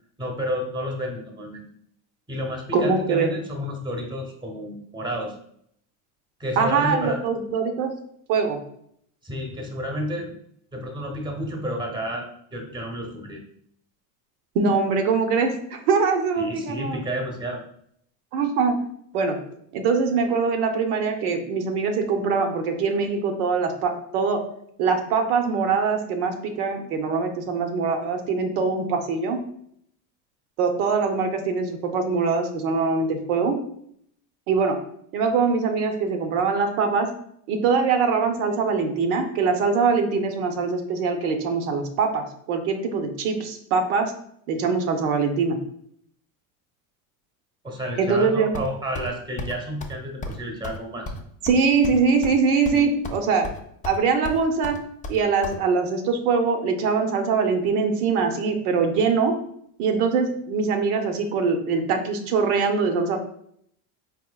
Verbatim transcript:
No, pero no los venden normalmente. Y lo más picante ¿Cómo que que? venden son unos Doritos como morados, que seguramente Ajá, los para los Doritos fuego. sí, que seguramente de pronto no pican mucho, pero acá yo yo no me los comería. No, hombre, ¿cómo crees? Eso no Sí, pica sí, nada. pica demasiado. Ajá. Bueno, entonces me acuerdo en la primaria que mis amigas se compraban, porque aquí en México todas las pa todo las papas moradas que más pican, que normalmente son las moradas, tienen todo un pasillo. To todas las marcas tienen sus papas moradas, que son normalmente fuego. Y bueno, yo me acuerdo de mis amigas que se compraban las papas y todavía agarraban salsa Valentina, que la salsa Valentina es una salsa especial que le echamos a las papas. Cualquier tipo de chips, papas, le echamos salsa Valentina. O sea, le echaban Entonces yo a a las que ya son picantes de por sí, le echaban como más. Sí, sí, sí, sí, sí, sí. O sea, abrían la bolsa y a las, a las estos fuego le echaban salsa Valentina encima, así, pero lleno. Y entonces mis amigas así con el taquis chorreando de salsa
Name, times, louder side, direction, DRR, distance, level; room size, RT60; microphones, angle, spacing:
voice 1, 0.2-1.6 2.3-5.3 6.4-7.2 9.2-10.3 10.7-12.3 12.5-13.4 16.4-17.6 47.6-51.1, equal, 10° right, 1 dB, 0.8 m, -30 dB
voice 2, 2.7-3.3 6.6-7.9 8.3-8.6 14.5-17.0 18.3-18.8 19.1-19.4 19.7-24.4 24.8-29.4 30.6-33.6 34.5-34.8 35.1-37.1 37.5-44.1 44.5-45.6 48.0-48.6 51.4-53.5 53.8-54.8 55.1-59.3 59.8-63.2, right 5 dB, 85° right, 5 dB, 0.8 m, -23 dB
sound 1, 48.5-49.1 49.4-49.5 49.8-50.0 50.2-50.4 50.6-50.8 51.1-52.4 52.6-53.2 53.4-54.0 54.2-55.6, left 2 dB, 20° left, 0.4 m, -33 dB
4.3 x 2.9 x 2.3 m, 0.68 s
supercardioid pair, 105°, 42 cm